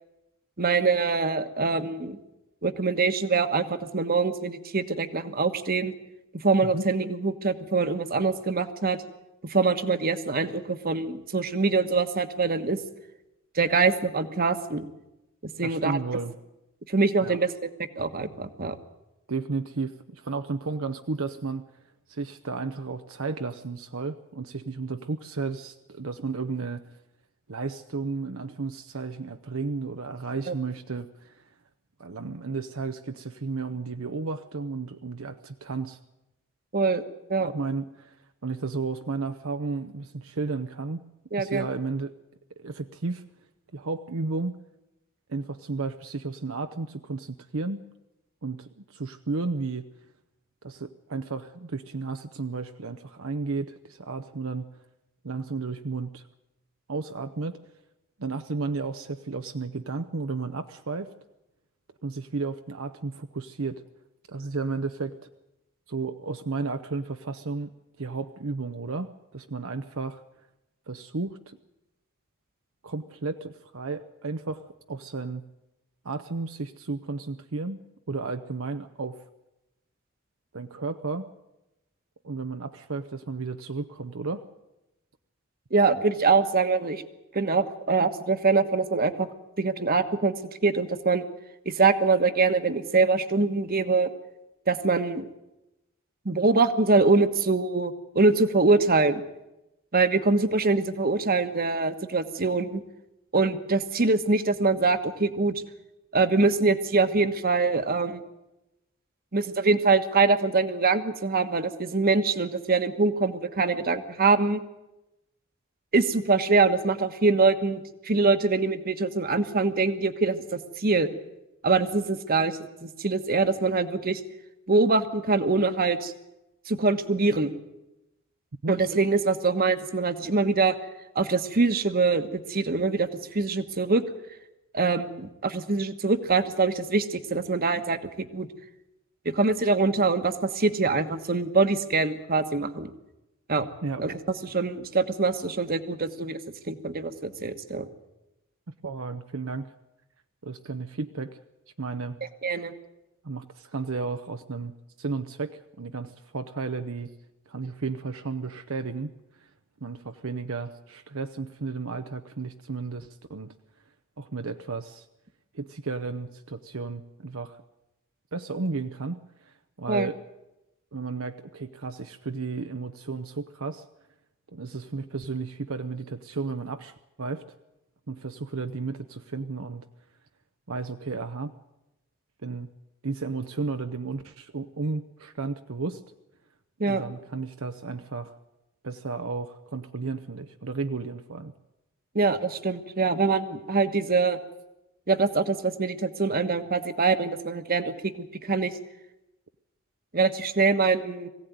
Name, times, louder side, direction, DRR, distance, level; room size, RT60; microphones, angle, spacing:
voice 1, 0.6-2.2 2.6-5.9 6.3-9.0 9.5-12.8 13.5-14.9 15.4-16.0 16.9-17.5 18.0-18.8 30.5-30.6 36.7-37.5 41.3-41.7 85.7-87.0 87.3-89.3 89.6-90.3 90.6-91.2 91.6-94.1 94.7-95.3 96.2-99.2 99.9-102.8 103.3-105.6 106.1-108.2 109.3-114.6 115.9-121.1 121.6-122.5 122.8-124.2 124.7-126.1 126.7-127.5 128.7-130.7 131.1-134.0 134.7-138.5 139.3-142.9 143.5-143.7 144.0-144.2 144.4-146.4 146.7-147.9 152.4-152.7 169.9-170.1 186.8-187.0 192.1-194.4 195.1-198.7 200.1-201.3, right 3 dB, 45° right, 9 dB, 1.3 m, -24 dB
voice 2, 15.6-16.3 17.2-17.4 19.3-21.7 22.1-26.8 27.5-31.4 32.0-36.0 37.4-38.1 38.4-41.0 41.4-42.1 42.6-43.2 43.7-44.6 45.3-47.8 48.4-49.9 50.6-54.7 55.2-56.2 56.9-57.6 58.2-61.1 62.0-63.8 64.3-65.2 65.9-67.7 68.0-70.2 70.9-71.6 72.8-74.6 74.9-75.5 76.0-77.8 78.1-79.2 80.5-81.3 82.2-84.4 128.6-128.8 143.8-144.0 148.8-149.7 150.4-151.4 151.8-152.2 153.2-157.1 157.5-159.1 159.8-163.5 164.2-165.1 165.5-167.6 168.3-170.2 170.9-173.8 174.5-177.5 178.1-179.9 180.7-181.5 182.4-182.7 183.0-186.0 186.8-188.3 188.8-191.5, right 4 dB, 70° right, 7 dB, 0.8 m, -33 dB
22.0 x 16.5 x 9.4 m, 0.94 s
head